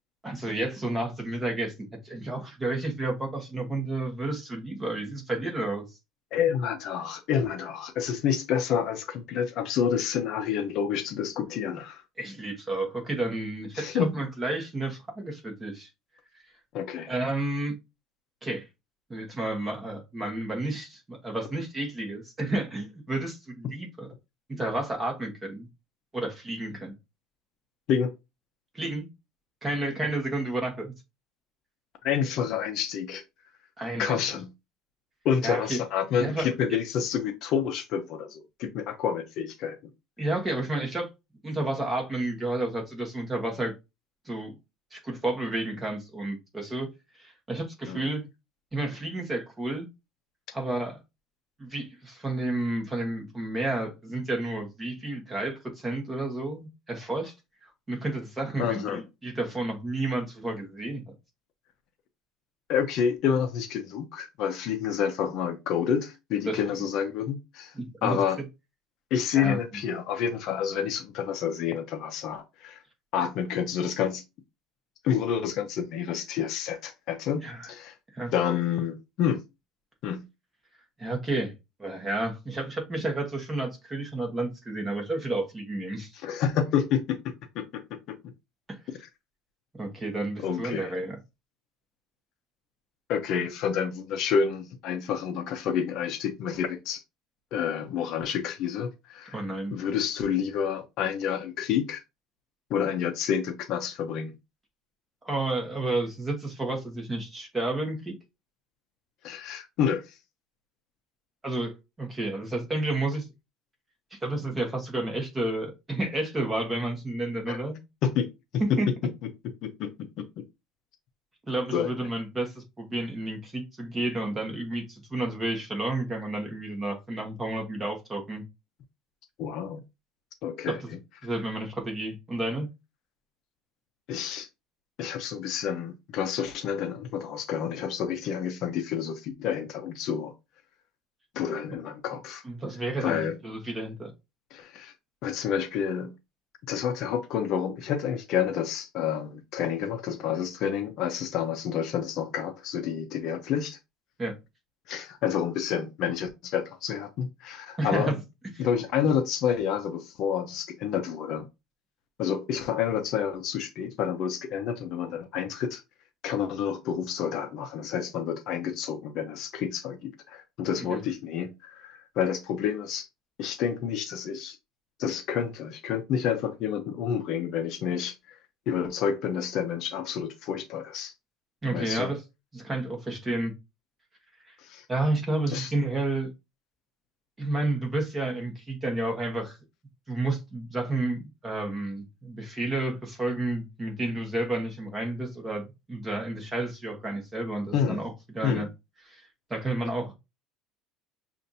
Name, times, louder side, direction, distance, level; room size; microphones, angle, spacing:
voice 1, 0.2-5.8 12.2-15.9 17.1-17.7 18.4-18.7 19.1-24.1 24.5-25.7 26.1-26.9 28.7-29.1 29.6-30.9 33.8-34.2 35.4-35.8 36.2-36.8 40.2-41.1 41.4-43.7 44.2-44.5 44.9-46.9 47.2-48.2 48.7-49.9 50.5-51.0 51.6-57.3 57.9-61.1 66.4-66.6 67.7-68.2 69.3-69.6 77.4-77.7 78.1-78.3 81.0-81.5 81.8-86.1 88.7-88.8 89.7-91.2 99.3-99.7 105.2-108.1 111.4-113.3 114.2-117.8 118.6-118.9 121.5-128.4 130.7-130.8 131.2-132.7 142.4-144.1 154.2-154.3 157.8-158.2 158.6-158.7 170.9-171.0 181.6-182.2 182.5-183.5 184.9-186.3 187.4-189.6 190.1-198.7 199.1-200.1, right 2 dB, 15° right, 1.3 m, -31 dB
voice 2, 6.3-12.0 13.7-14.1 16.7-17.1 27.9-28.1 32.0-33.2 34.0-34.5 35.2-39.9 47.9-48.2 58.6-59.0 62.7-67.7 68.0-68.4 69.1-72.8 73.1-74.2 75.0-77.9 78.3-79.4 80.0-80.3 86.2-88.2 90.4-90.9 93.1-97.0 97.5-99.4 99.7-102.0 102.7-104.4 109.2-110.1 117.5-117.6 118.0-118.3 119.2-119.3 119.6-120.2 121.7-121.9 129.4-129.8 130.4-130.8 134.1-134.5 135.0-140.3 141.3-142.4 143.0-143.4 144.5-144.9 145.2-146.2 146.7-153.8 154.9-158.1 158.6-161.5 162.2-165.8 166.2-173.1 173.4-174.6 175.0-178.4 178.7-181.1 181.7-182.1 184.6-184.8 185.5-185.7 197.7-198.0 198.4-198.7, left 8 dB, 50° left, 0.6 m, -29 dB
6.6 x 2.5 x 2.7 m
cardioid pair, 160°, 0 cm